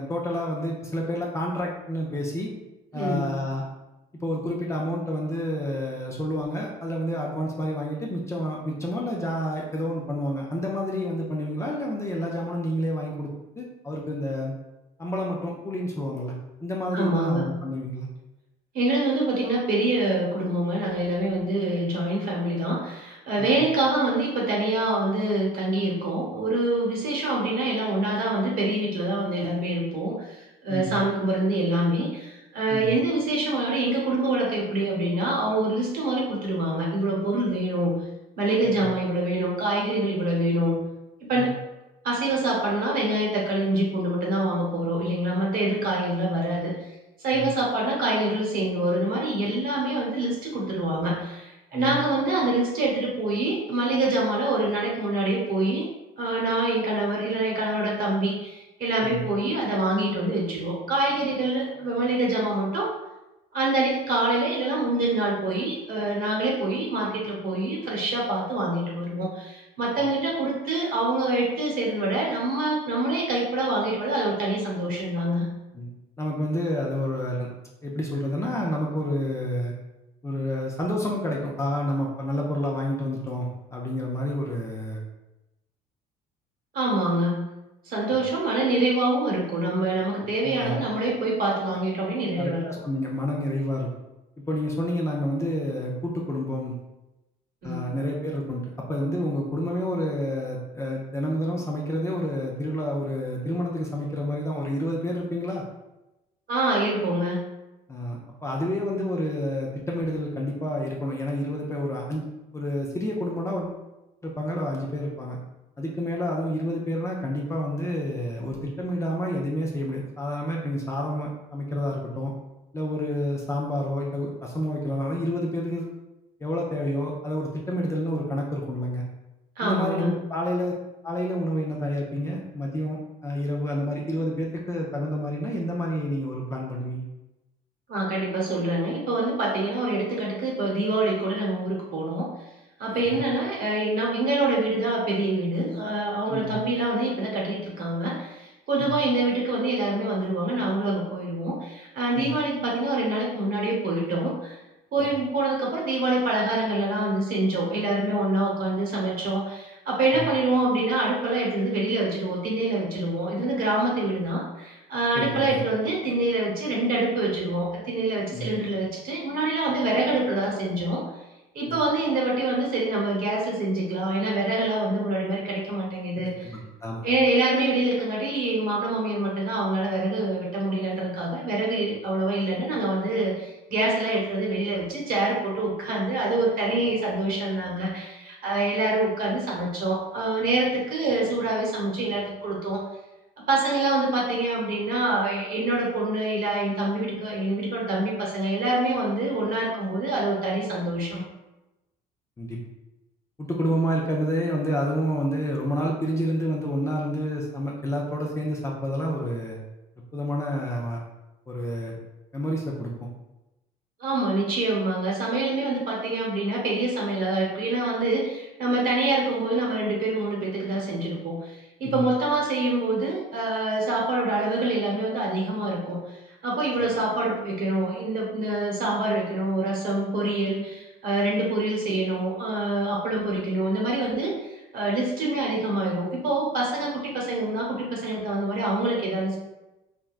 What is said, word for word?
டோட்டலா வந்து சில பேர்லாம் கான்ட்ராக்ட்ன்னு பேசி, ஆ ம். இப்போ ஒரு குறிப்பிட்ட அமௌண்ட்ட வந்து சொல்லுவாங்க. அதுல வந்து அட்வான்ஸ் மாரி வாங்கிட்டு மிச்சம் மிச்சமோ இல்ல ஜா ஏதோ ஒண்ணு பண்ணுவாங்க. அந்த மாதிரி வந்து பண்ணுவீங்களா? இல்ல வந்து எல்லா ஜாமானும் நீங்களே வாங்கி குடுத்துட்டு, அவருக்கு இந்த சம்பளம் மட்டும் கூலின்னு சொல்லுவாங்கல்ல. இந்த மாதிரி தான் ஆமாங்க. பண்ணுவீங்களா? எங்களுது வந்து பார்த்தீங்கன்னா, பெரிய குடும்பங்க. நாங்க எல்லாமே வந்து ஜாயிண்ட் ஃபேமிலி தான். அ ம். வேலைக்காக வந்து இப்ப தனியா வந்து தங்கியிருக்கோம். ஒரு விசேஷம் அப்டின்னா, எல்லாம் ஒண்ணா தான் வந்து பெரிய வீட்ல தான் வந்து எல்லாருமே இருப்போம். அ ம். சாமி கும்பிட்றதுலருந்து எல்லாமே. அ ம். எந்த விசேஷமானாலும் எங்க குடும்ப வழக்கம் எப்படி அப்டின்னா, அவங்க ஒரு லிஸ்ட் மாரி குடுத்துருவாங்க. இவ்வளோ பொருள் வேணும். மளிகை ம். ஜாமான் இவ்வளோ வேணும். காய்கறிகள் இவ்வளோ வேணும். இப்ப ந ம். அசைவ சாப்பாடுனா வெங்காயம், தக்காளி, இஞ்சி, பூண்டு மட்டும் தான் வாங்க போறோம் இல்லைங்களா? மத்த எதுவும் காய்கறிலாம் வராது. சைவ ம். சாப்பாடுனா காய்கறிகள் சேர்ந்து வரும். இந்த மாரி எல்லாமே வந்து லிஸ்ட் குடுத்துருவாங்க. ம். நாங்க வந்து அந்த லிஸ்ட் எடுத்துட்டு போயி, மளிகை ஜாமான்ல ஒரு ரெண்டு நாளைக்கு முன்னாடியே போயி, அ நான், என் கணவர், இல்ல என் கணவரோட தம்பி எல்லாமே ம். போயி அத வாங்கிட்டு வந்து வச்சுருவோம். காய்கறிகள், மளிகை ஜாமான் மட்டும் அந்த அன்னைக்கு காலையில இல்லன்னா முந்தின நாள் போயி, அ நாங்களே போயி மார்க்கெட்ல போயி ஃப்ரெஷ்ஷா பார்த்து வாங்கிட்டு வருவோம். மத்தவங்ககிட்ட குடுத்து அவங்க எடுத்து செய்றத விட, நம்ம நம்மளே கைப்பட வாங்கிட்டு வரது அது ஒரு தனி சந்தோஷம் தாங்க. ம். நமக்கு வந்து அது ஒரு எப்படி சொல்றதுன்னா, நமக்கு ஒரு ஒரு சந்தோஷமும் கிடைக்கும். ஆ நம்ம இப்ப நல்ல பொருளா வாங்கிட்டு வந்துட்டோம். அப்படிங்கிற மாரி ஒரு ஆமாங்க. சந்தோஷம், மன நிறைவாவும் இருக்கும். நம்ம நமக்கு தேவையானத ஆ நம்மளே போய் பார்த்து வாங்கிட்டோம் அப்படின்னு நிறைவா கரெக்ட்டா இருக்கும். சொன்னீங்க. மன நிறைவா இருக்கும். இப்போ நீங்க சொன்னீங்க, நாங்க வந்து கூட்டு குடும்பம். ஆ ம். நெறைய பேர் இருக்கோன்ட்டு. அப்ப வந்து உங்க குடும்பமே ஒரு அ தினம் தினம் சமைக்கிறதே ஒரு திருவிழா, ஒரு திருமணத்துக்கு சமைக்கிற மாரி தான். ஒரு இருபது பேர் இருப்பீங்களா? ஆ இருப்போங்க. ஆ அப்ப அதுவே வந்து ஒரு திட்டமிடுதல் கண்டிப்பா இருக்கணும். ஏன்னா இருபது பேர் ஒரு அஞ் ஒரு சிறிய குடும்பம்னா இருப்பாங்க. இல்ல அஞ்சு பேர் இருப்பாங்க. அதுக்கு மேல அதுவும் இருபது பேர்னா கண்டிப்பா வந்து ஒரு திட்டமிடாம எதுவுமே செய்ய முடியாது. சாதாரணமா இப்ப நீங்க சாதம் சமைக்கிறதா இருக்கட்டும், இல்ல ஒரு சாம்பாரோ, இல்ல ரசமோ வைக்கிறதுனாலும் இருபது பேருக்கு எவ்வளோ தேவையோ, அத ஒரு திட்டமிடுதல்னு ஒரு கணக்கு இருக்கும்லங்க. அந்த மாரி ஆமாங்க. நீங்க காலையில காலையில உணவு என்ன தயாரிப்பீங்க? மதியம், அ இரவு அந்த மாரி இருபது பேத்துக்கு தகுந்த மாரினா, எந்த மாரி நீங்க ஒரு பிளான் பண்ணுவீங்க? ஆ கண்டிப்பா சொல்றேங்க. இப்ப வந்து பார்த்தீங்கன்னா, ஒரு எடுத்துக்காட்டுக்கு இப்ப தீபாவளிக்கு கூட நாங்க ஊருக்கு போனோம். அப்ப சரிங்க. என்னன்னா, அ நம் எங்களோட வீடு தான் பெரிய வீடு. அ அவங்க ம். தம்பிலாம் வந்து இப்ப தான் கட்டிட்டு இருக்காங்க. ம். பொதுவா எங்க வீட்டுக்கு வந்து எல்லாருமே வந்துருவாங்க. நாங்களும் அங்க போயிருவோம். அ ம். தீபாவளிக்கு பார்த்தீங்கன்னா, ஒரு ரெண்டு நாளைக்கு முன்னாடியே போயிட்டோம். போய் சரிங்க. போனதுக்கப்புறம் தீபாவளி பலகாரங்கள்லாம் வந்து செஞ்சோம். எல்லாருமே ஒண்ணா உட்காந்து சமைச்சோம். அப்ப என்ன ம். பண்ணிருவோம் அப்டின்னா, அடுப்பெல்லாம் எடுத்துட்டு வந்து வெளில வச்சுருவோம். திண்ணையில வச்சுருவோம். இது வந்து கிராமத்து வீடு தான். அ அடுப்பெல்லாம் சரிங்க. எடுத்துட்டு வந்து திண்ணையில வச்சு ரெண்டு அடுப்பு வச்சுருவோம். திண்ணையில வச்சு ம். சிலிண்டர்ல வச்சுட்டு, முன்னாடிலாம் வந்து விறகு அடுப்புல தான் செஞ்சோம். இப்ப ம். வந்து இந்த வாட்டி வந்து சரி நம்ம கேஸ்ல செஞ்சுக்கலாம். ஏன்னா விறகெல்லாம் வந்து முன்னாடி மாரி கிடைக்க மாட்டேங்குது. கிடைக்க மாட்டேங்குது. ஆமா. ஏன்னா எல்லாருமே வெளியில இருக்கங்காட்டி, எங்க மாமனார், மாமியார் மட்டும் தான் அவங்களால விறகு வெட்ட முடியலன்றதுக்காக, விறகு அவ்வளவா இல்லன்னு நாங்க வந்து கேஸ் எல்லாம் எடுத்துட்டு வந்து வெளியில வச்சு, சேர் போட்டு உட்காந்து, அது ஒரு தனி சந்தோஷம் தாங்க. அ எல்லாரும் உட்காந்து சமைச்சோம். அ நேரத்துக்கு சூடாவே சமைச்சு எல்லாத்துக்கும் குடுத்தோம். பசங்கலாம் வந்து பார்த்தீங்க அப்டின்னா, என்னோட பொண்ணு, இல்ல எங்க தம்பி வீட்டுக்கு எங்க வீட்டுக்காரோட தம்பி பசங்க எல்லாருமே வந்து ஒண்ணா இருக்கும்போது, அது ஒரு தனி சந்தோஷம். கண்டிப்பா. கூட்டு குடும்பமா இருக்கிறதே வந்து அதுவும் வந்து ரொம்ப நாள் பிரிஞ்சிருந்து வந்து ஒண்ணா இருந்து சம எல்லாத்தோட சேர்ந்து சாப்பிடுறதெல்லாம் ஒரு அற்புதமான அ ஒரு மெமோரீஸ குடுக்கும். ஆமா, நிச்சயமாங்க. சமையலுமே வந்து பார்த்தீங்க அப்டின்னா, பெரிய சமையலா தான் இருக்கும். ஏன்னா வந்து, நம்ம தனியா இருக்கும்போது நம்ம ரெண்டு பேர், மூணு பேத்துக்கு தான் செஞ்சிருப்போம். இப்ப ம். மொத்தமா செய்யும்போது, அ சாப்பாடோட அளவுகள் எல்லாமே வந்து அதிகமா இருக்கும். அப்போ இவ்வளோ சாப்பாடு வைக்கணும். இந்த இந்த சாம்பார் வைக்கணும், ரசம், பொரியல், அ ரெண்டு பொரியல் செய்யணும், அ அப்பளம் பொரிக்கணும். இந்த மாரி வந்து அ லிஸ்ட்டுமே அதிகமாயிரும். இப்போ பசங்க, குட்டி பசங்க இருந்தா, குட்டி பசங்களுக்கு தகுந்த மாரி அவங்களுக்கு ஏதாவது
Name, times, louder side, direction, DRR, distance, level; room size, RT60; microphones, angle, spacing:
voice 1, 0.0-2.5 2.9-3.6 4.2-13.3 13.6-14.5 15.0-16.3 16.6-18.1 23.4-23.7 30.7-31.0 32.7-32.9 38.6-38.8 41.4-41.5 47.3-47.5 51.7-51.9 59.0-59.3 75.7-75.9 76.2-77.5 77.8-79.7 80.2-85.0 88.1-88.2 90.4-90.8 92.4-93.9 94.5-96.7 97.6-105.6 107.9-112.2 112.5-113.8 114.2-115.4 115.8-122.3 122.7-125.9 126.4-129.0 129.6-130.7 131.0-137.1 143.1-143.2 146.3-146.5 148.8-148.9 152.1-152.3 160.1-160.3 165.1-165.6 168.3-168.5 176.4-177.1 202.4-202.6 203.4-209.6 210.1-211.0 211.5-211.9 212.3-213.1 221.8-222.1, equal, 15° left, -2 dB, 0.5 m, -29 dB
voice 2, 2.9-3.4 16.9-17.7 18.7-37.9 38.4-40.8 41.3-41.5 42.0-46.7 47.2-55.9 56.2-62.9 63.5-75.5 86.7-87.5 87.9-92.7 97.6-97.9 106.5-107.4 129.6-130.2 137.9-142.3 142.8-154.6 154.9-171.0 171.5-176.6 177.0-192.8 193.5-201.2 214.0-239.4, right 2 dB, 60° right, -3 dB, 1.0 m, -26 dB
3.4 x 2.2 x 2.4 m, 0.97 s
cardioid pair, 110°, 17 cm